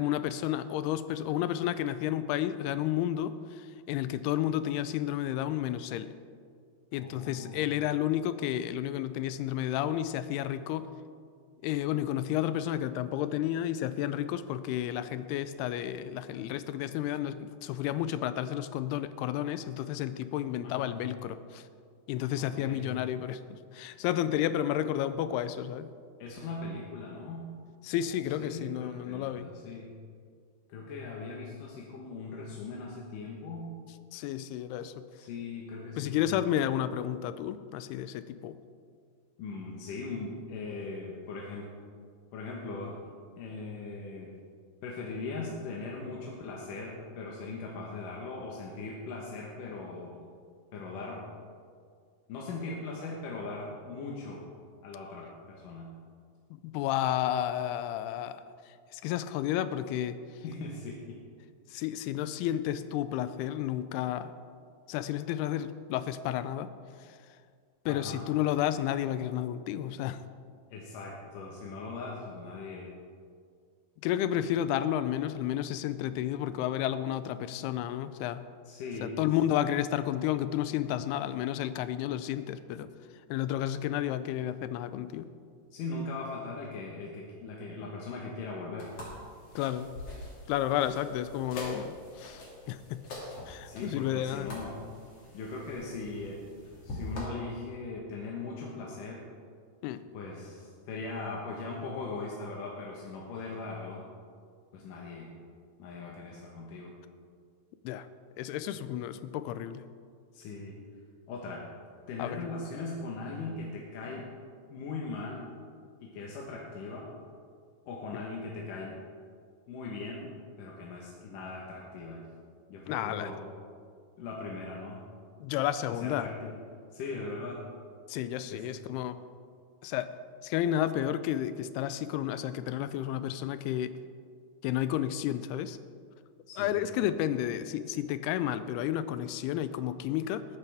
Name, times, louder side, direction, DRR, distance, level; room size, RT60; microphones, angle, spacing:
voice 1, 0.0-6.1 6.9-10.9 11.6-21.6 22.1-25.9 27.8-29.5 34.1-35.1 36.0-38.6 56.5-60.2 61.7-64.3 64.9-66.7 67.1-67.2 67.9-70.2 74.0-78.4 79.0-82.9 83.3-85.3 89.6-89.9 90.5-93.1 93.5-94.5 99.8-100.0 107.8-108.1 108.4-109.9 112.2-112.4 118.1-118.2 122.9-123.3 125.4-126.3 128.1-129.2 129.8-130.1 130.4-134.0 134.6-135.8 136.6-140.5, left 11 dB, 85° left, 12 dB, 2.5 m, -31 dB
voice 2, 7.0-7.7 20.6-21.0 22.4-22.9 26.2-27.5 27.9-29.9 30.7-33.7 35.1-36.2 39.4-41.7 42.3-43.0 43.4-44.3 44.8-50.3 50.7-51.3 52.3-54.4 54.8-55.9 60.4-61.2 67.9-68.3 70.7-72.9 78.7-79.2 85.7-88.9 93.6-94.9 95.3-96.4 96.8-99.2 100.1-104.1 104.7-105.3 105.8-106.9 110.3-110.7 111.3-111.7 112.1-114.3 114.7-115.5 116.0-117.1 117.9-119.0 119.7-122.2 122.7-123.4 124.2-125.0 125.9-126.5 126.9-127.6 128.5-128.7 136.5-136.8, left 3 dB, 65° left, -3 dB, 2.5 m, -39 dB
sound 1, 88.8-97.2, left 1 dB, 40° left, 3.0 m, -44 dB
19.5 x 9.9 x 3.5 m, 2.1 s
omnidirectional pair, 4.7 m